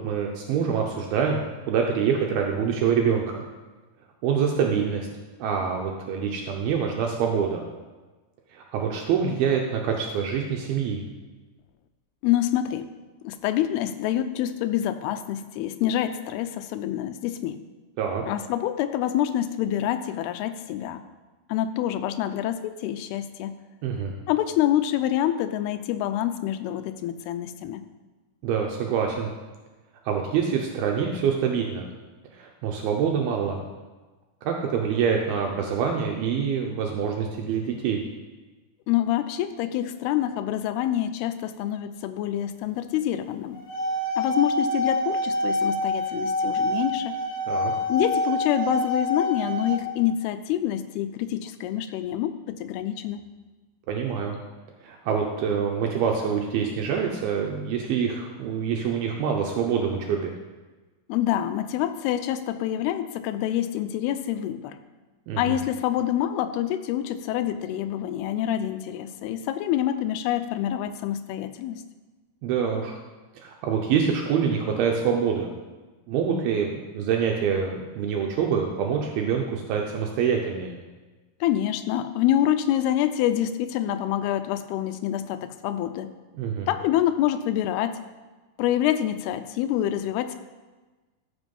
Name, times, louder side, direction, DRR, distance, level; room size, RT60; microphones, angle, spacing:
voice 1, 0.0-3.4 4.2-5.1 5.4-7.6 8.5-11.0 18.0-18.2 23.8-24.1 28.4-29.3 30.1-31.9 32.3-33.6 34.5-38.0 47.5-47.7 53.9-54.4 54.8-60.3 65.3-65.6 72.4-73.0 73.4-75.5 76.1-80.8 86.3-86.7, right 7 dB, 75° right, 1 dB, 2.6 m, -25 dB
voice 2, 12.2-12.9 13.2-17.6 18.3-21.0 21.5-23.5 24.3-27.8 38.9-43.6 44.2-47.2 47.9-53.2 61.1-64.8 65.4-71.8 81.4-86.1 86.7-88.0 88.6-90.4, left 11 dB, 85° left, 8 dB, 2.6 m, -26 dB
sound 1, 43.5-49.7, left 1 dB, 60° left, 2.8 m, -26 dB
13.5 x 6.1 x 5.3 m, 1.2 s
omnidirectional pair, 4.6 m